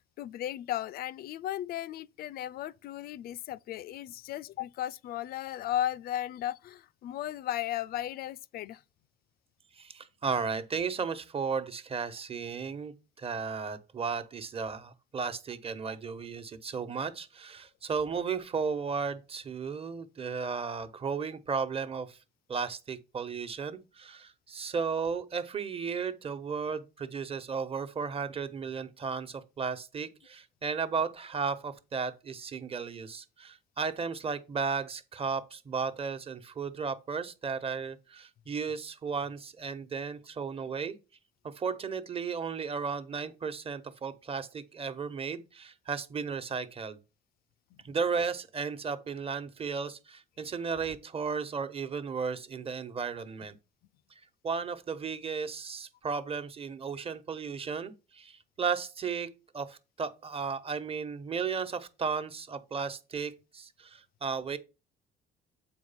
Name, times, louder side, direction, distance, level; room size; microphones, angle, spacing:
voice 1, 0.2-8.8 47.7-48.0, left 12 dB, 65° left, 0.4 m, -35 dB
voice 2, 9.8-22.2 22.5-40.9 41.4-47.0 47.8-53.5 54.4-64.6, right 5 dB, 35° right, 1.1 m, -34 dB
8.0 x 4.6 x 5.6 m
cardioid pair, 110°, 17 cm